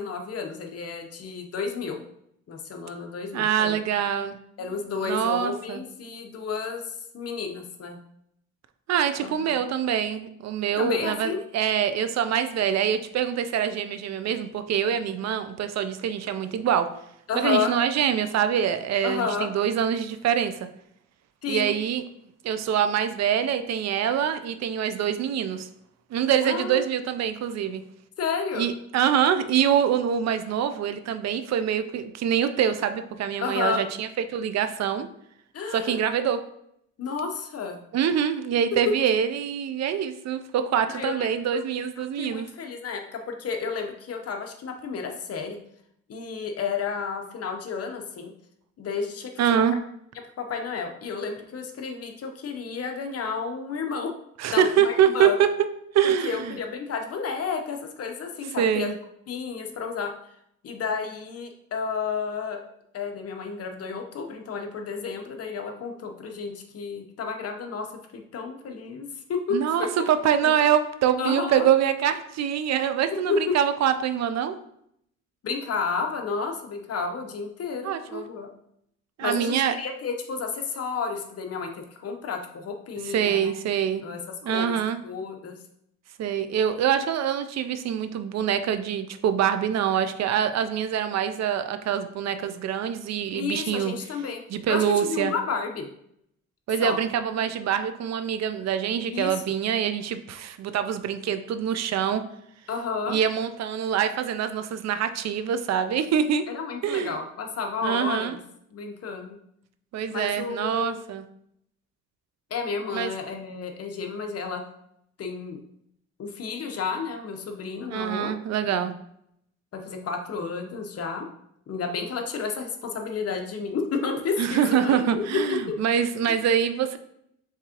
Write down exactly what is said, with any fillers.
nove anos, ele é de dois mil. Nasceu no ano dois mil. Ah, então, legal. Éramos dois Nossa. homens e duas meninas, né? Ah, é tipo o meu também. O meu, também na, assim? é, eu sou a mais velha. Aí eu te perguntei se era gêmea, gêmea mesmo, porque eu e a minha irmã, o pessoal diz que a gente é muito igual. Só uhum. que a gente não é gêmea, sabe? É, uhum. A gente tem dois anos de diferença. Sim. E aí, eu sou a mais velha, e tem ela, e tem os dois meninos. Um deles ah. é de dois mil também, inclusive. Sério? E, uh-huh, e o, o, o mais novo, ele também foi meio que, que nem o teu, sabe? Porque a minha mãe, uh-huh. ela já tinha feito ligação, só que engravidou. Nossa! Uhum, e aí teve ele e é isso. Ficou quatro eu também, dois meninos, dois meninos. Fiquei muito feliz na época, porque eu lembro que eu tava, acho que na primeira série, e era final de ano, assim, daí a gente tinha que fazer uhum. uma cartinha pro Papai Noel. E eu lembro que eu escrevi que eu queria ganhar um irmão, não, uma irmã. Porque eu queria brincar de boneca, essas coisas assim, sabe? Queria roupinhas pra usar. E daí, uh, é, daí minha mãe engravidou em outubro, então ali por dezembro, daí ela contou pra gente que, que tava grávida. Nossa, eu fiquei tão feliz. Nossa, o Papai Noel ouviu, pegou minha cartinha. Mas tu não brincava com a tua irmã, não? Brincava, nossa, brincava o dia inteiro. Ótimo. Mas a minha... a gente queria ter, tipo, os acessórios, que daí minha mãe teve que comprar, tipo, roupinha. Sei, sei. Essas coisas, uhum. mudas. Sei. Eu, eu acho que eu não tive, assim, muito boneca de, tipo, Barbie, não. Eu acho que a, as minhas eram mais a, aquelas bonecas grandes e, e bichinho de pelúcia. A gente tinha uma Barbie. Pois Só. é, eu brincava mais de Barbie com uma amiga da gente, que Isso. ela vinha e a gente puf, botava os brinquedos tudo no chão. Uhum. Ia montando lá e fazendo as nossas narrativas, sabe? Era muito legal. Passava uhum. horas brincando. Pois mas é, o... nossa. É, minha irmã mas... é, é gêmea, mas ela tem um filho já, né? Meu sobrinho. Uhum, legal. Vai fazer quatro anos já. Ainda bem que ela tirou essa responsabilidade de mim. Não precisa. mas, mas aí você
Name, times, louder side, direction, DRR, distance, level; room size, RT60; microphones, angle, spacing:
voice 1, 0.0-2.0 2.5-3.8 4.6-6.8 7.1-8.0 9.2-9.6 10.8-11.4 17.3-17.7 19.0-19.5 21.4-21.8 26.4-26.8 28.2-28.7 33.4-33.8 35.5-36.0 37.0-37.8 40.9-41.6 42.2-45.6 46.1-48.3 48.8-49.6 50.4-54.1 54.5-55.3 56.0-58.9 59.3-60.1 60.6-62.6 62.9-69.9 70.4-70.5 71.2-71.7 73.3-73.4 75.4-78.5 79.2-83.5 84.0-84.8 85.0-85.6 93.3-94.4 94.7-95.9 96.8-97.0 99.1-99.3 102.7-103.2 106.5-108.4 108.7-109.4 110.1-111.0 112.5-114.6 115.2-115.6 116.2-118.3 118.6-118.9 119.7-121.3 121.7-125.2, left 5 dB, 50° left, 4 dB, 0.8 m, -31 dB
voice 2, 3.3-4.4 5.0-5.8 8.9-16.9 17.4-20.5 21.5-22.0 22.4-25.7 26.1-27.8 28.5-35.1 35.7-36.4 37.9-42.5 49.4-49.8 54.4-55.5 55.9-56.6 58.6-58.9 69.5-74.6 77.8-78.2 79.2-79.7 83.0-84.0 84.4-85.0 86.2-93.9 94.5-95.3 96.7-102.2 103.1-106.4 106.8-107.1 107.8-108.4 109.9-111.2 112.9-113.1 117.9-118.9 124.4-127.0, right 9 dB, 60° right, 10 dB, 0.5 m, -25 dB
4.6 x 3.6 x 2.9 m, 0.72 s
cardioid pair, 90°, 30 cm